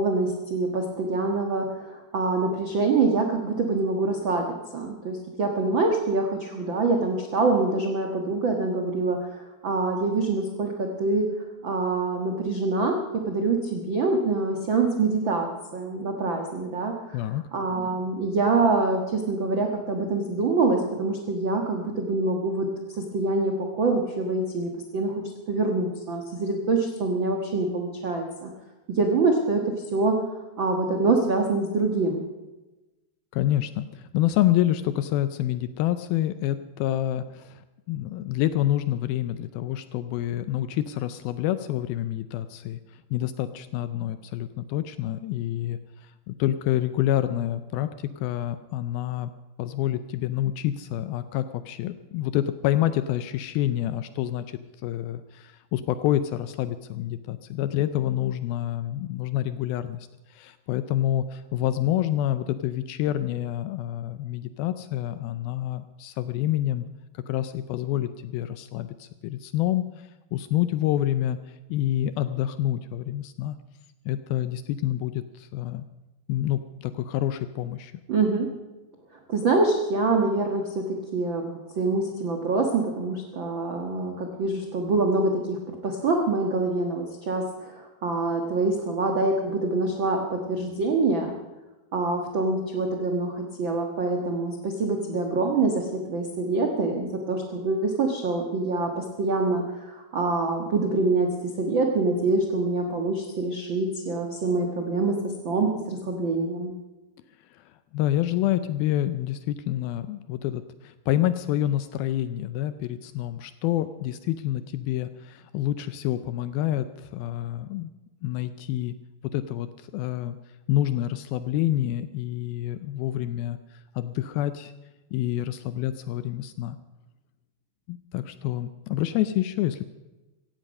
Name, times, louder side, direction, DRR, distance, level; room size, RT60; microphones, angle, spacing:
voice 1, 0.0-11.2 11.6-13.0 13.2-17.2 17.5-22.7 22.9-25.1 25.5-28.5 28.9-30.2 30.6-32.2 78.1-78.5 79.3-91.3 91.9-101.3 101.6-105.2 105.4-106.7, right 3 dB, 85° right, 3 dB, 1.0 m, -25 dB
voice 2, 17.1-17.5 33.3-49.3 49.6-66.9 67.1-73.6 74.1-75.9 76.3-77.9 107.5-107.6 107.9-117.9 118.2-119.0 119.3-120.4 120.7-124.7 125.1-126.8 127.9-129.9, left 13 dB, 80° left, 12 dB, 2.2 m, -28 dB
16.5 x 15.0 x 5.4 m, 1.1 s
omnidirectional pair, 4.7 m